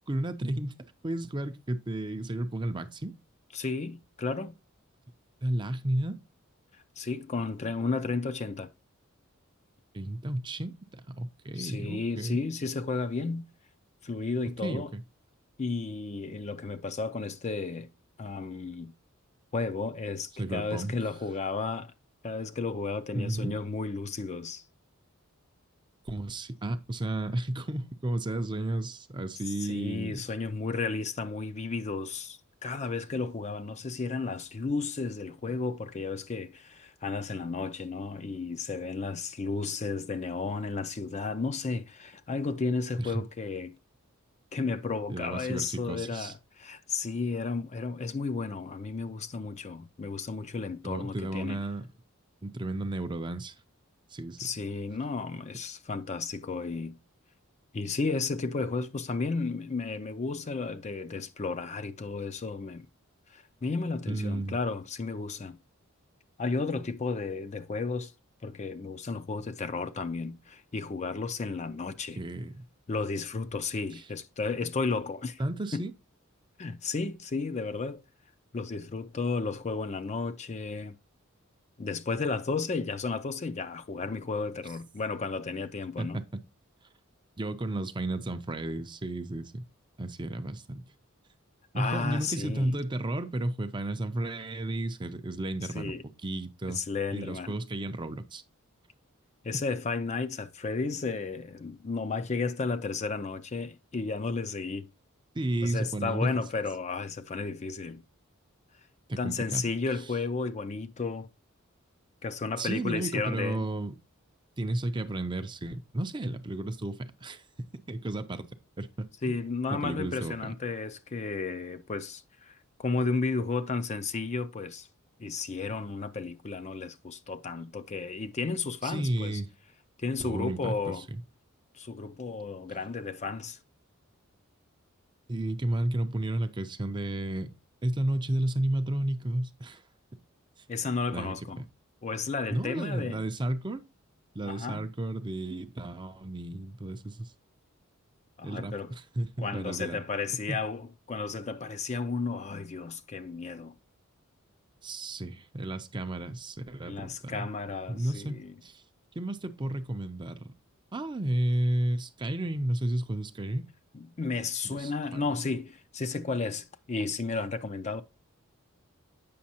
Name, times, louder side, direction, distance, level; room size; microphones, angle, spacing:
voice 1, 0.1-0.7 1.0-3.1 5.4-6.2 9.9-12.4 14.6-15.0 20.4-20.9 23.1-23.5 26.1-30.2 43.0-43.2 45.1-46.3 50.8-51.9 52.4-53.5 54.1-54.4 64.1-64.6 72.2-72.6 73.9-74.0 75.4-75.9 86.0-86.4 87.4-89.6 90.0-90.8 91.7-96.8 97.1-98.4 105.3-106.3 109.1-109.6 112.6-113.9 114.6-117.4 117.9-118.4 118.8-119.4 119.7-120.5 128.8-129.5 130.2-131.2 135.3-137.5 137.8-139.8 141.1-141.7 142.5-143.8 144.3-147.3 148.4-148.7 149.2-150.0 150.5-150.6 154.8-157.5 157.9-158.8 159.2-160.5 160.9-163.6 164.6-165.3, right 1 dB, 20° right, 0.5 m, -32 dB
voice 2, 3.5-4.5 7.0-8.7 11.6-13.5 14.0-14.9 15.6-17.9 18.2-18.9 19.5-21.9 22.2-24.6 29.6-43.8 44.5-51.6 54.4-57.0 57.7-62.9 63.3-65.6 66.4-68.1 68.4-72.2 72.9-75.4 75.7-75.9 76.6-78.0 78.5-80.9 81.8-86.2 91.7-92.8 95.7-96.0 96.7-97.5 99.4-104.9 105.6-108.0 109.2-111.3 112.2-113.7 119.2-124.9 125.2-129.4 130.0-131.0 131.7-133.6 140.7-141.6 142.0-143.2 144.5-144.9 148.4-148.9 149.4-153.8 156.8-158.5 163.9-168.0, left 4 dB, 30° left, 0.5 m, -33 dB
8.5 x 6.2 x 2.8 m
head